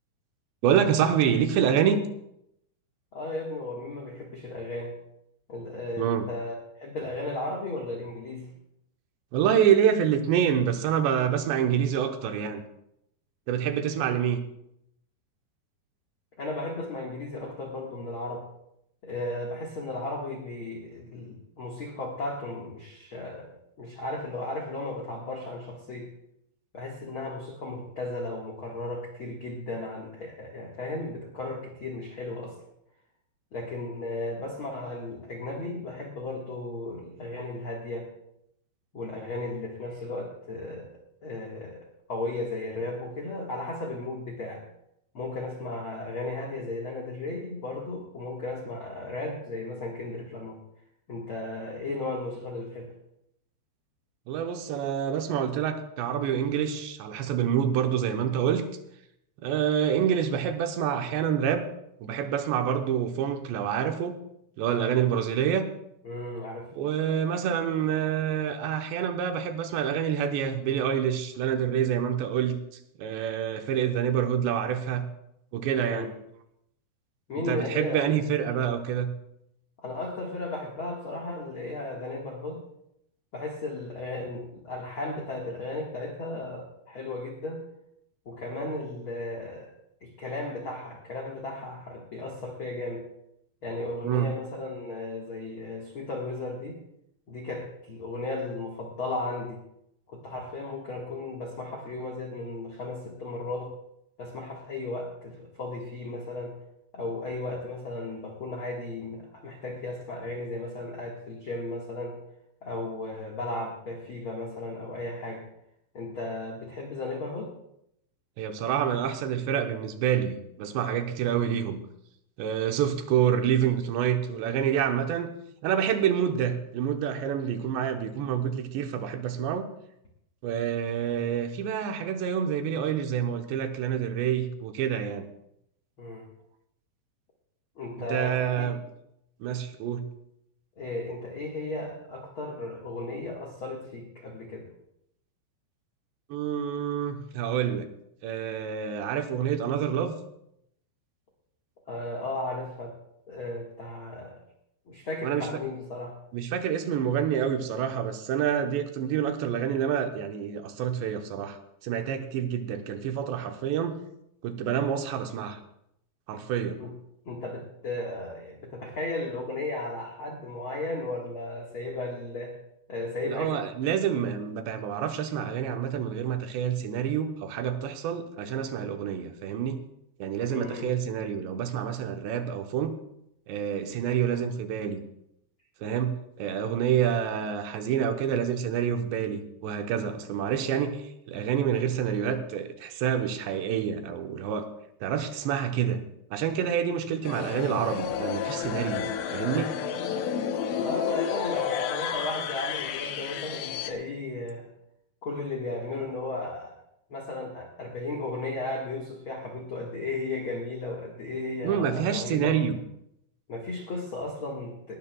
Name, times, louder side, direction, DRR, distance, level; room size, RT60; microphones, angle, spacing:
voice 1, 0.6-2.0 6.0-6.3 9.3-12.6 13.5-14.4 54.3-58.7 59.4-61.7 62.0-64.2 64.6-65.7 66.8-72.6 73.0-75.0 75.5-76.1 77.5-79.1 94.0-94.3 118.4-121.8 122.4-125.3 125.6-129.7 130.4-135.3 138.1-138.8 139.4-140.1 146.3-147.9 148.2-150.2 155.2-155.5 156.3-164.0 164.4-165.6 166.3-166.8 173.3-179.8 180.2-183.0 183.5-185.0 185.8-194.7 195.0-196.0 196.3-199.8 211.6-212.8, right 9 dB, 80° right, 6 dB, 3.1 m, -27 dB
voice 2, 3.1-4.9 5.5-8.5 16.4-18.5 19.0-23.5 23.8-26.1 26.7-32.6 33.5-38.1 38.9-40.9 41.2-44.7 45.1-50.6 51.1-52.9 66.0-66.7 75.9-76.1 77.3-78.1 79.8-82.6 83.3-87.6 88.2-89.7 90.0-93.0 93.6-96.8 97.3-99.6 100.1-103.7 104.2-106.5 106.9-112.2 112.6-115.4 115.9-117.5 136.0-136.3 137.7-138.7 140.7-144.7 151.9-152.9 153.3-154.4 154.9-156.2 166.8-166.9 167.2-172.5 172.9-173.7 180.5-180.9 200.7-204.7 205.2-206.8 207.1-212.6 213.5-215.0, left 2 dB, 65° left, 0 dB, 1.3 m, -35 dB
sound 1, 197.2-203.9, left 8 dB, 90° left, 3.4 m, -31 dB
19.5 x 18.0 x 2.3 m, 0.78 s
omnidirectional pair, 5.1 m